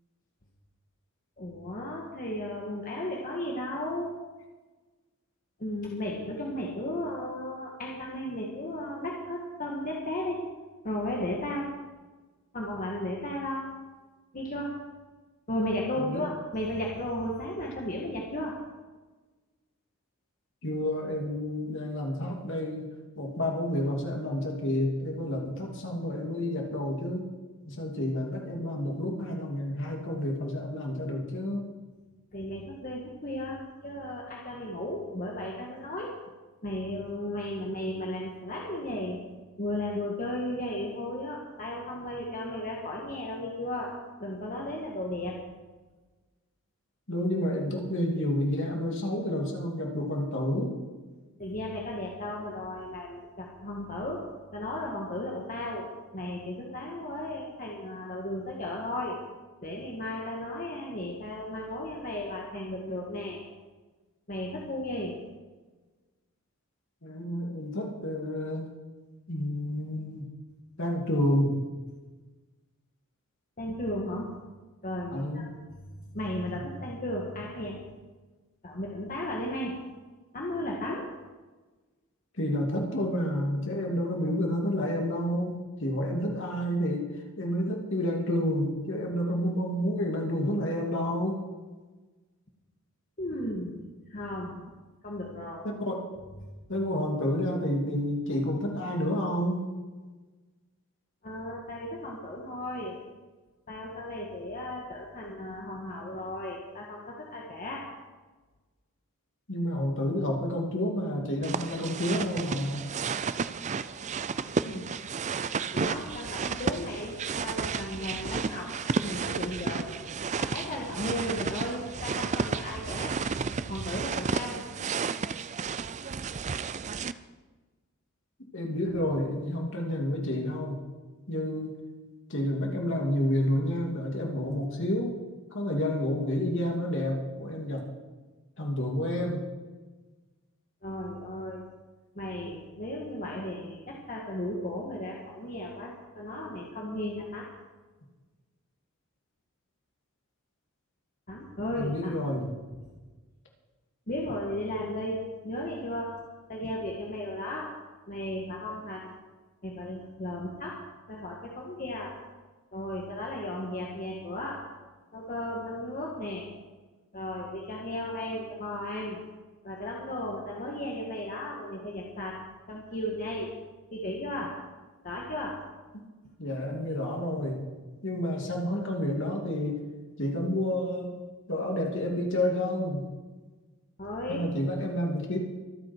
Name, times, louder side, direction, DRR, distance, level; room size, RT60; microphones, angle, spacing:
voice 1, 1.4-4.1 5.6-10.4 10.8-11.7 12.5-13.7 14.3-14.8 15.5-18.6 32.3-36.1 36.6-39.2 39.6-45.4 51.4-54.2 54.5-59.2 59.6-63.4 64.3-65.2 73.6-74.3 74.8-75.5 76.1-77.8 78.6-79.8 80.3-81.1 93.2-93.7 94.1-94.7 95.0-95.7 101.2-102.9 103.7-107.9 114.6-114.9 115.7-117.2 117.4-118.7 119.0-119.9 120.4-123.2 123.7-124.6 140.8-141.6 142.1-147.5 151.3-152.1 154.1-156.2 156.5-157.7 158.1-159.1 159.6-162.2 162.7-164.7 165.1-166.5 167.1-169.2 169.6-173.5 173.9-174.6 175.0-175.6 184.0-184.4, left 1 dB, 40° left, -2 dB, 1.7 m, -35 dB
voice 2, 20.6-22.9 23.2-27.3 27.7-31.6 47.1-50.7 67.0-68.7 69.3-70.2 70.8-71.5 75.1-75.5 82.4-87.1 87.4-91.4 95.6-96.0 96.7-99.7 109.5-112.8 128.5-130.8 131.3-131.7 132.3-135.1 135.5-137.8 138.6-139.5 151.8-152.5 175.9-176.1 176.4-177.6 178.0-179.8 180.2-181.2 181.5-183.0 184.3-185.4, left 1 dB, 55° left, 0 dB, 2.8 m, -29 dB
sound 1, 111.4-127.1, right 5 dB, 30° right, 0.4 m, -32 dB
24.5 x 8.9 x 4.6 m, 1.3 s
head